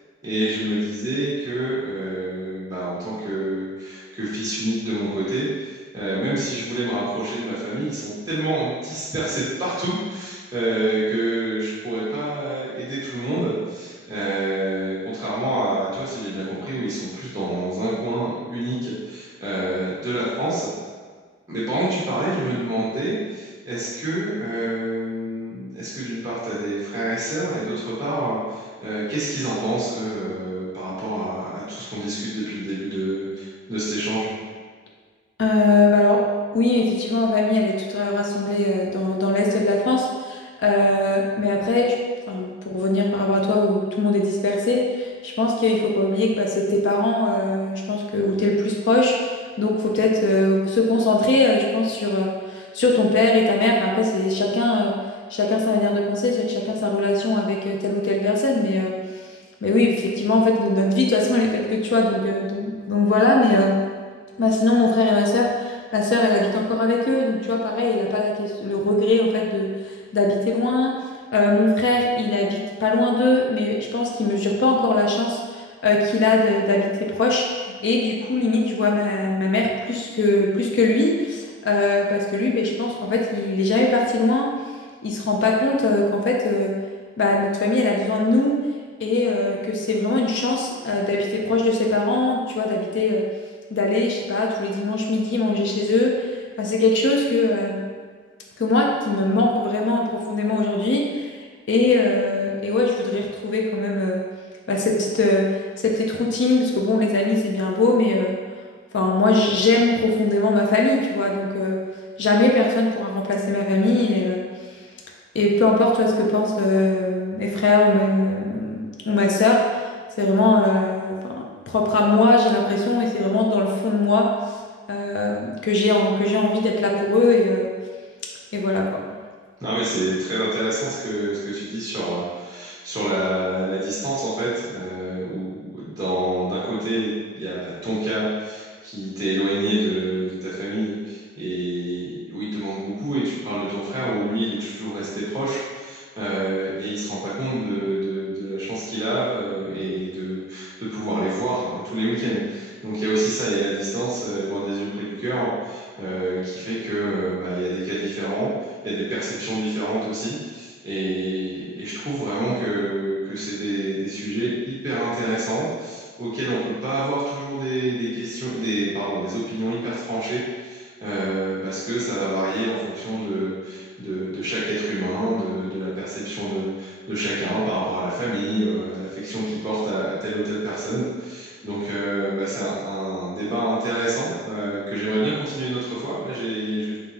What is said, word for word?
Et je me disais que, heu, bah, en tant que que fils unique de mon côté, heu, même si je voulais me rapprocher de ma famille, ils sont tellement dispersés de partout, heu, que je pourrais pas aider tout le monde. Heu, contrairement à toi, si j'ai bien compris, où ils sont plus dans un coin unique, heu, de la France. Mais pendant que tu parlais, je me demandais, est-ce que, hem, est-ce que d'une part, tu as des frères et sœurs et d'autre part, heu qu'est-ce qu'ils en pensent, eux, heu, par rapport à à tout ce qu'on discute depuis le début de de cet échange? Heu, bah, alors, oui, effectivement, ma famille, elle est toute, heu, rassemblée, heu, dans dans l'est de la France. Heu, mais après, j enfin, pour revenir par rapport à toi où tout le monde est dispersé, je pense qu'il faut pas oublier que, bah, c'est tes parents, heu, je pense que où tu es le plus proche. Donc faut peut-être, heu, se concentrer, heu, je pense sur, heu, sur ton père et ta mère. Mais après, c'est chacun, heu, chacun sa manière de penser, c'est chacun sa relation avec, heu, telle ou telle personne. Mais, heu, mais oui, effectivement, en fait, notre vie, de toute façon, elle est faite que de choix, donc, heu, donc donc voilà. Mais, heu, bah, sinon, mon frère et ma sœur, ma sœur, elle habite encore avec eux, donc tu vois, pareil, elle a pas la ques le regret, en fait, de d'habiter loin. Heu, mon frère, il habite pas loin d'eux, mais je pense qu'il mesure pas encore la chance, heu, qu'il a de d'habiter proche. Et du coup, limite, je vois ma ma mère plus que plus que lui, heu, parce que lui, beh, je pense qu'en fait, il est jamais parti loin. Il se rend pas compte, heu, qu'en fait, heu, bah, notre famille, elle a besoin de nous et heu, que c'est vraiment une chance, heu, d'habiter proche de ses parents, tu vois? D'habiter, heu, d'aller, je sais pas, tous les dimanches midi manger chez eux. Enfin, c'est quelque chose que, heu, que moi, qui me manque vraiment profondément aujourd'hui. Et heu, et ouais, je voudrais retrouver quand même, heu, bah, cette petite, heu, cette petite routine parce que bon, les amis, c'est bien beau, mais, heu, enfin, moi, j'aime profondément ma famille, tu vois? Donc, heu, jamais personne pourra remplacer ma famille et heu, et peu importe, tu vois, ce que pensent, heu, mes frères ou même, ou ma sœur, c'est vraiment, heu, enfin, propre à moi, j'ai l'impression et c'est vraiment dans le fond de moi, heu, que j'ai en que j'ai envie d'être là pour eux et heu, et voilà, quoi. Non, mais c'est très intéressant ce que ce que tu dis sur, heu, sur la la distance, en fait, heu, où dans d'un côté, il y a ton cas qui t'est éloigné de de ta famille et où il te manque beaucoup et tu parles de ton frère où lui, il est toujours resté proche, heu et il se rend pas compte de de de la chance qu'il a, heu et de de pouvoir les voir tous les week-ends. Donc il y a aussi ça, il y a la distance, heu, loin des yeux, près du cœur, heu, qui fait que, heu, bah, il y a des cas différents, il y a des perceptions différentes aussi et et je trouve vraiment que que c'est des des sujets hyper intéressants auxquels on peut pas avoir toujours des des questions des pardon, des opinions hyper tranchées, heu, parce que ça va varier en fonction de de de chaque être humain, de de la perception de de chacun par rapport à la famille, heu, à l'affection qu'il porte à à telle ou telle personne. Donc, heu, bah, c'est un un débat intéressant, heu, que j'aimerais bien continuer une autre fois. Là, j'ai je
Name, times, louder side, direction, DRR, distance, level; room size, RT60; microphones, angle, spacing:
voice 1, 0.2-5.5 5.9-20.7 21.5-34.3 129.6-187.0, right 1 dB, 20° right, -9 dB, 1.3 m, -27 dB
voice 2, 35.4-36.2 36.5-42.0 42.3-55.0 55.3-59.0 59.6-63.8 64.4-69.7 70.1-71.0 71.3-77.5 77.8-84.5 85.0-86.8 87.2-88.6 89.0-93.3 93.7-97.8 98.6-101.3 101.7-104.2 104.7-108.4 108.9-111.8 112.2-114.4 115.3-118.8 119.1-119.8 120.2-124.4 124.9-127.7 128.5-129.0, left 2 dB, 75° left, 0 dB, 0.5 m, -20 dB
3.9 x 3.8 x 2.8 m, 1.5 s
head